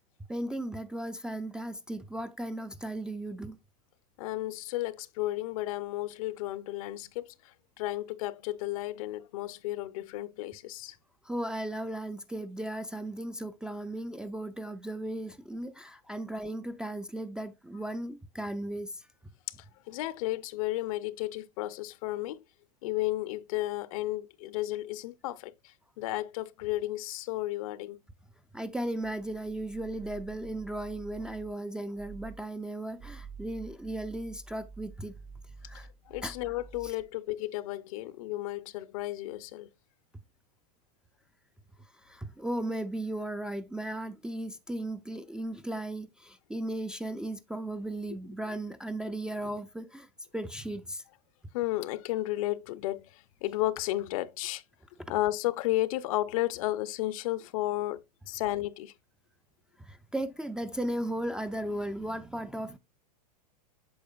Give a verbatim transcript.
Painting, that was fantastic. What kind of style do you do? I'm still exploring, but I'm mostly drawn to landscapes, trying to capture the light and atmosphere of different places. Oh, I love landscape. There are something so calming about observing and trying to translate that one canvas. Exactly, it's a very meditative process for me, even if the end result isn't perfect. The act of creating is so rewarding. I can imagine. I usually dabble in drawing when I was younger, but I never really, really struck with it. It's never too late to pick it up again. You might surprise yourself. Oh, maybe you are right. My artistic incl- inclination is probably run under a year of spreadsheets. Hmm, I can relate to that. It works in touch. Uh, so, creative outlets are essential for sanity. Tech, that's in a whole other world. What part of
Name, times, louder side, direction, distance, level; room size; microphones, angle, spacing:
voice 1, 0.3-3.6 11.2-19.1 28.5-35.2 35.6-35.9 36.2-36.3 36.8-36.9 41.8-51.0 55.0-55.2 59.8-62.8, right 1 dB, 5° right, 0.4 m, -36 dB
voice 2, 4.2-11.0 19.9-22.4 22.8-28.0 36.1-39.7 49.1-49.2 51.5-54.6 55.1-58.9, left 16 dB, 55° left, 0.6 m, -33 dB
sound 1, 29.0-31.6 31.9-32.5 32.9-37.1, right 5 dB, 40° right, 0.7 m, -49 dB
8.6 x 6.3 x 2.3 m
hypercardioid pair, 115°, 21 cm